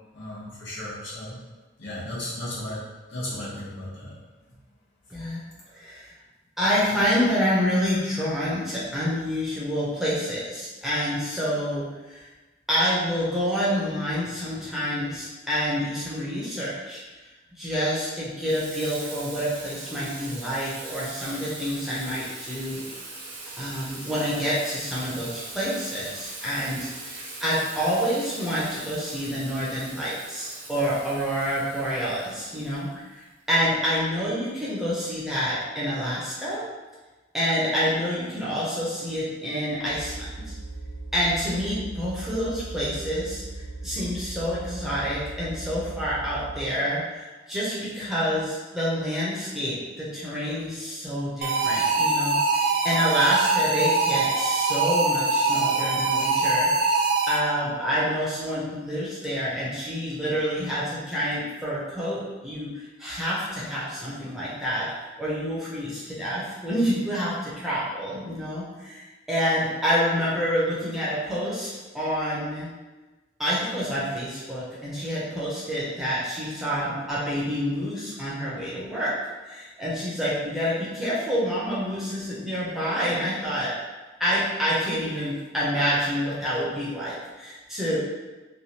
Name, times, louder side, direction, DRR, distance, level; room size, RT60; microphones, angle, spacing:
voice 1, 0.1-1.3 1.8-2.8 3.1-4.1, left 1 dB, 75° left, -8 dB, 1.1 m, -35 dB
voice 2, 5.1-5.4 5.7-6.1 6.6-12.3 12.7-17.0 17.5-22.8 23.5-36.7 37.3-40.5 41.1-43.4 43.8-62.7 63.0-64.9 65.2-71.7 71.9-72.7 73.4-79.2 79.4-83.7 84.2-88.0, equal, ahead, -8 dB, 0.5 m, -28 dB
Water tap faucet / Sink (filling or washing), 18.5-33.2, right 2 dB, 85° right, 0.6 m, -40 dB
sound 1, 39.9-46.7, right 2 dB, 55° left, 0.5 m, -38 dB
sound 2, 51.4-57.7, right 3 dB, 50° right, 0.3 m, -23 dB
3.1 x 2.3 x 2.7 m, 1.2 s
head